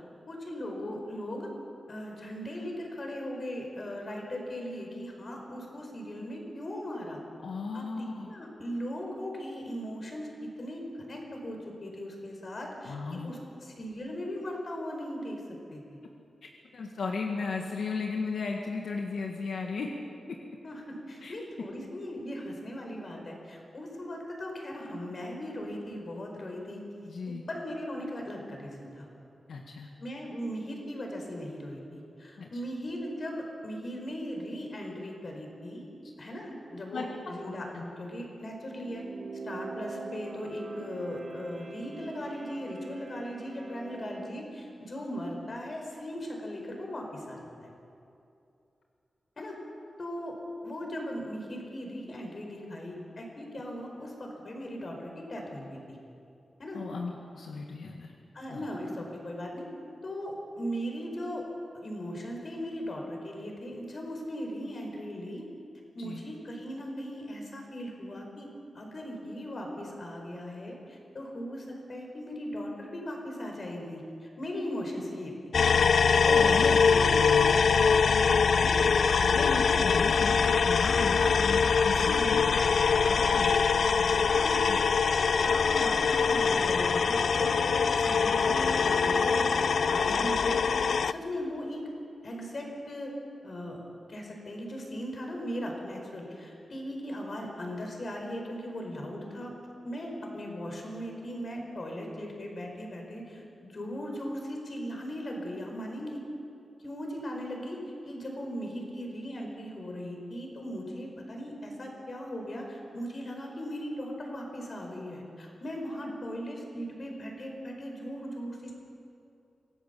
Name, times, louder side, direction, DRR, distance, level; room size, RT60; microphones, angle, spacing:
voice 1, 0.3-1.5 1.9-7.2 7.7-10.8 11.1-15.4 15.7-16.0 20.6-26.8 27.2-29.1 30.0-35.9 36.2-39.0 39.4-47.7 49.4-49.6 50.0-50.3 50.6-56.0 56.6-56.8 58.3-59.7 60.0-61.4 61.7-65.5 65.9-68.5 68.7-75.3 76.3-77.2 78.5-78.8 81.2-81.4 82.0-82.6 84.3-84.8 85.2-90.6 91.0-91.8 92.2-93.1 93.4-93.8 94.1-99.5 99.8-106.2 106.8-107.8 108.0-118.8, equal, 40° left, 1 dB, 4.8 m, -38 dB
voice 2, 7.4-8.3 12.8-13.3 16.7-19.9 20.3-20.4 21.2-21.3 27.1-27.4 29.5-29.9 32.4-32.5 36.9-37.4 37.7-37.9 56.7-58.1 58.5-58.6 66.0-66.2 76.2-76.8 79.3-82.4 83.1-83.6 83.9-84.1 84.7-84.8 90.1-90.3, left 4 dB, 85° left, 1 dB, 1.8 m, -35 dB
sound 1, 38.7-44.4, right 4 dB, 45° right, 1.6 m, -43 dB
sound 2, 75.5-91.1, left 5 dB, 65° left, 0.5 m, -23 dB
Bass guitar, 88.4-92.4, left 2 dB, 10° right, 5.0 m, -43 dB
25.5 x 17.5 x 7.0 m, 2.7 s
wide cardioid pair, 150°, 0 cm